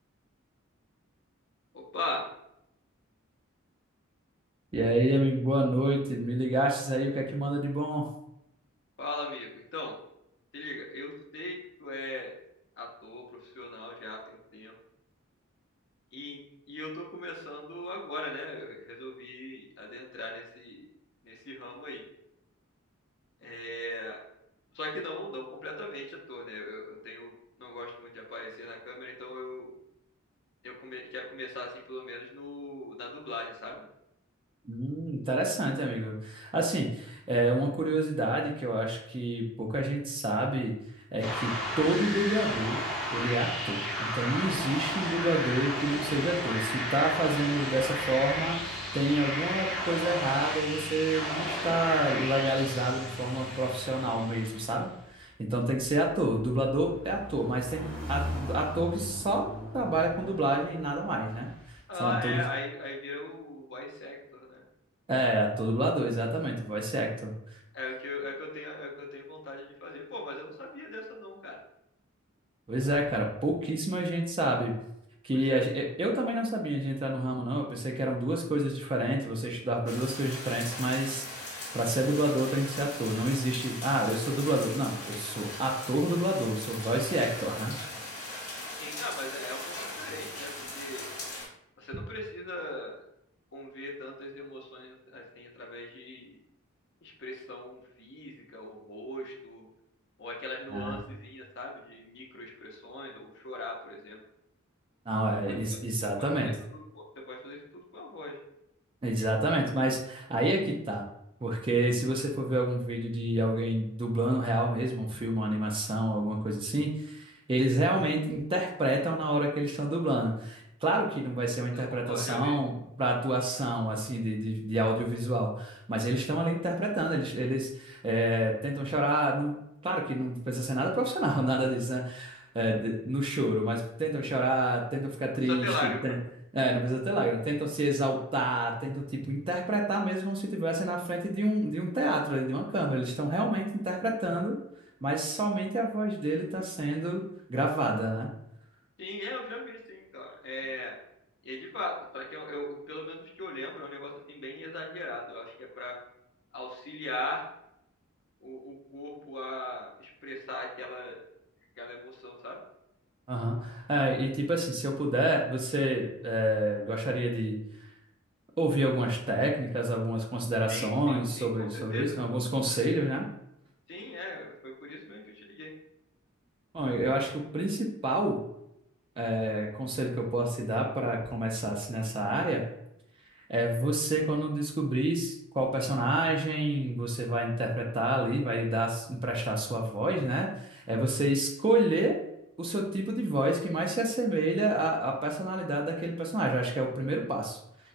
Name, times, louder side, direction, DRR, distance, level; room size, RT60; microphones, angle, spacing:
voice 1, 1.7-2.3 9.0-10.0 10.5-12.3 12.8-14.7 16.1-16.4 16.7-20.8 21.2-22.0 23.4-24.2 24.7-27.3 27.6-29.7 30.6-33.8 61.9-64.6 67.7-71.6 75.3-75.7 88.8-91.1 91.8-93.0 93.5-96.4 97.0-99.7 100.2-104.2 105.5-105.6 106.2-106.5 106.9-107.6 107.9-108.4 121.7-122.6 135.4-136.2 149.0-151.0 151.4-156.0 156.5-157.5 158.4-161.2 161.8-162.6 170.7-172.2 173.9-175.7, left 2 dB, 60° left, 0 dB, 0.6 m, -39 dB
voice 2, 4.7-8.1 34.6-40.7 41.1-42.8 43.1-59.5 59.7-62.4 65.1-67.3 72.7-74.7 75.2-87.7 100.7-100.9 105.1-106.5 109.0-111.0 111.4-122.7 123.0-129.6 129.8-136.2 136.5-144.6 145.0-147.2 147.5-148.3 163.3-167.6 168.6-173.3 176.7-178.4 179.2-182.6 183.5-192.2 192.6-197.6, right 1 dB, 25° right, 1 dB, 0.4 m, -29 dB
sound 1, 41.2-54.9, equal, ahead, 0.8 m, -34 dB
sound 2, 47.8-49.7 50.0-51.2 52.3-52.5 54.6-61.8, left 1 dB, 80° right, 1.4 m, -41 dB
sound 3, 79.9-91.5, left 1 dB, 35° left, 1.1 m, -40 dB
3.7 x 2.1 x 2.5 m, 0.79 s
head